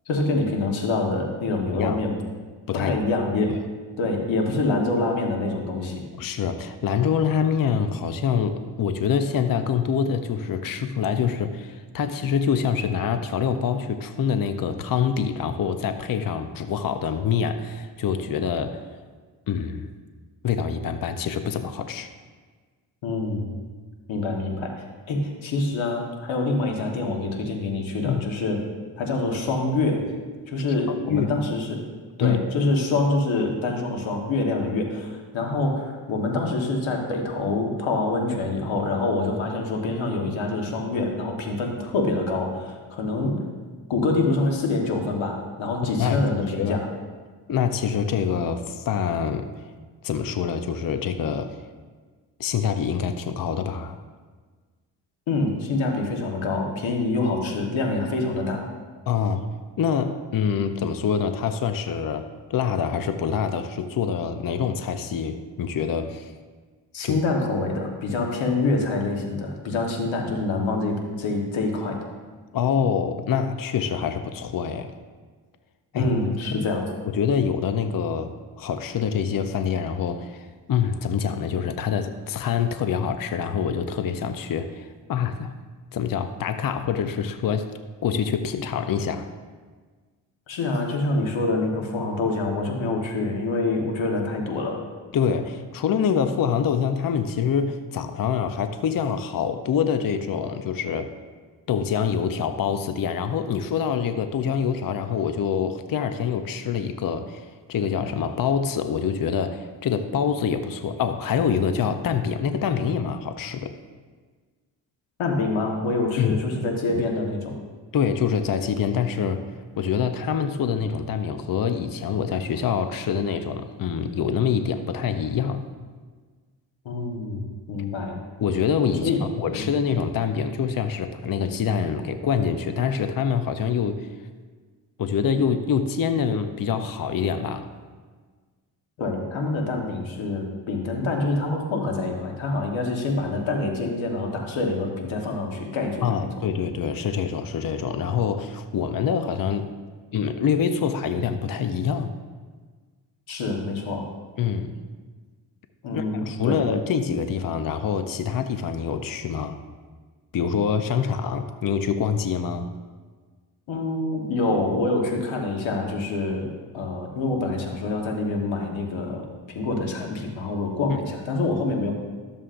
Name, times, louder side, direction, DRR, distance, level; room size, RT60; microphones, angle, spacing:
voice 1, 0.1-2.1 2.7-3.6 4.0-6.0 23.0-23.5 24.1-28.6 29.0-30.1 30.5-31.8 32.2-43.4 43.9-46.9 55.3-58.7 66.9-72.1 76.0-76.9 90.5-94.8 115.2-117.6 126.8-128.2 129.0-129.2 129.5-129.7 139.0-146.3 153.3-154.1 155.8-156.7 163.7-166.5 166.7-171.9, left 3 dB, 90° left, 1 dB, 1.3 m, -26 dB
voice 2, 2.7-3.0 3.5-3.6 6.2-18.8 19.5-19.9 20.4-22.1 28.0-28.2 30.9-31.3 32.2-32.4 46.0-46.8 47.5-49.5 50.0-51.6 52.4-54.0 59.1-59.5 59.8-66.3 67.0-67.2 72.5-74.9 75.9-76.1 76.5-76.7 77.1-85.6 85.9-87.7 88.0-89.3 95.1-101.1 101.7-113.8 116.2-116.4 117.9-119.4 119.8-125.7 128.4-129.1 129.4-134.1 135.0-137.7 146.0-149.7 150.1-152.1 154.4-154.8 155.9-159.6 160.3-162.7, left 7 dB, 50° left, 9 dB, 0.6 m, -25 dB
13.0 x 7.2 x 2.5 m, 1.4 s
cardioid pair, 60°, 45 cm